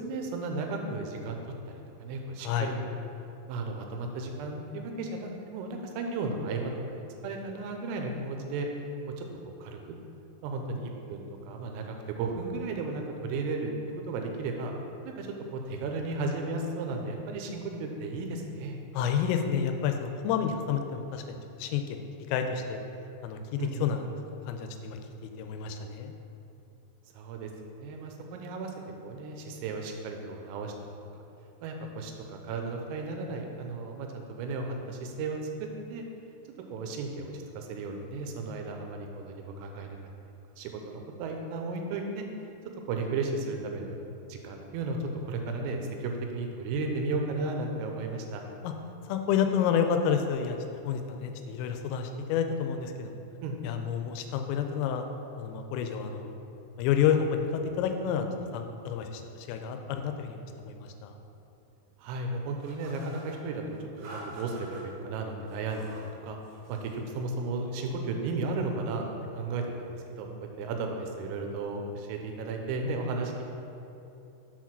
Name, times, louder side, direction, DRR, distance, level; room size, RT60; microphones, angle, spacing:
voice 1, 0.0-1.4 1.7-2.9 3.5-8.7 9.2-9.8 10.4-13.7 14.1-14.7 15.1-18.8 23.6-23.9 27.2-27.5 27.8-28.7 29.0-30.7 31.1-31.2 31.6-35.4 35.9-36.0 36.7-40.0 40.6-42.3 42.9-44.0 44.3-45.0 45.2-48.4 53.4-53.5 62.0-66.4 66.7-70.3 70.6-73.4, right 3 dB, 85° right, 3 dB, 3.4 m, -34 dB
voice 2, 18.9-22.8 23.2-24.1 24.5-26.1 48.6-48.7 49.1-50.6 50.8-53.2 53.6-55.0 55.4-56.3 56.8-58.3 58.5-60.4 60.7-61.1, left 7 dB, 90° left, 6 dB, 3.2 m, -29 dB
sound 1, 62.6-63.4 64.0-64.8 65.5-66.1 66.4-67.0, right 1 dB, 70° right, 3.4 m, -47 dB
7.3 x 4.7 x 5.9 m, 2.8 s
omnidirectional pair, 5.8 m